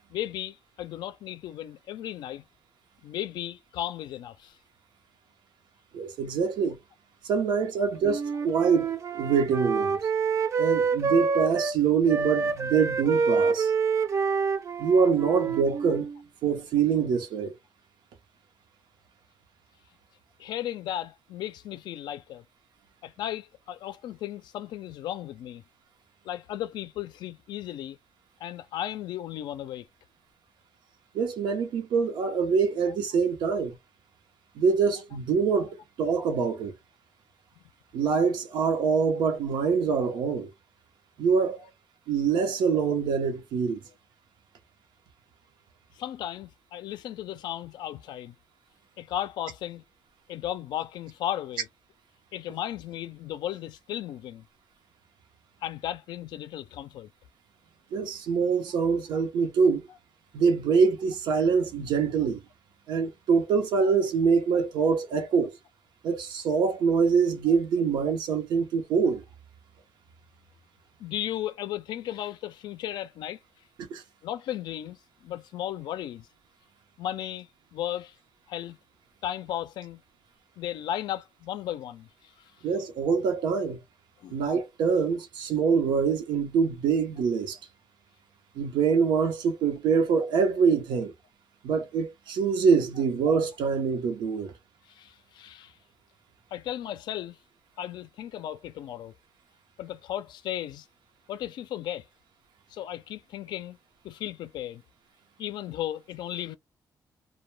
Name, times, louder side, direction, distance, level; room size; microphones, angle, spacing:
voice 1, 0.1-2.4 3.0-4.6 20.4-22.4 23.0-25.6 26.2-28.0 28.4-29.9 45.9-48.4 49.0-49.8 50.3-51.7 52.3-54.4 55.6-57.1 71.0-73.4 74.2-76.3 77.0-78.1 78.5-78.8 79.2-80.0 80.6-82.1 82.4-82.5 84.2-84.4 94.9-95.7 96.5-97.4 97.8-99.1 99.8-100.9 101.3-102.0 102.7-103.8 104.0-104.8 105.4-106.6, left 12 dB, 85° left, 0.4 m, -35 dB
voice 2, 5.9-6.8 7.2-10.0 10.6-13.7 14.8-16.1 16.4-17.5 31.1-33.8 34.6-36.7 37.9-40.5 41.2-41.7 42.1-43.8 57.9-59.8 60.3-62.4 62.9-65.6 66.0-69.2 73.8-74.0 82.6-83.8 84.3-87.6 88.6-91.1 91.6-94.5, right 5 dB, 85° right, 0.7 m, -25 dB
Wind instrument woodwind instrument, 8.0-11.8 12.1-16.2, right 5 dB, 40° right, 0.4 m, -27 dB
2.2 x 2.2 x 3.1 m
cardioid pair, 100°, 7 cm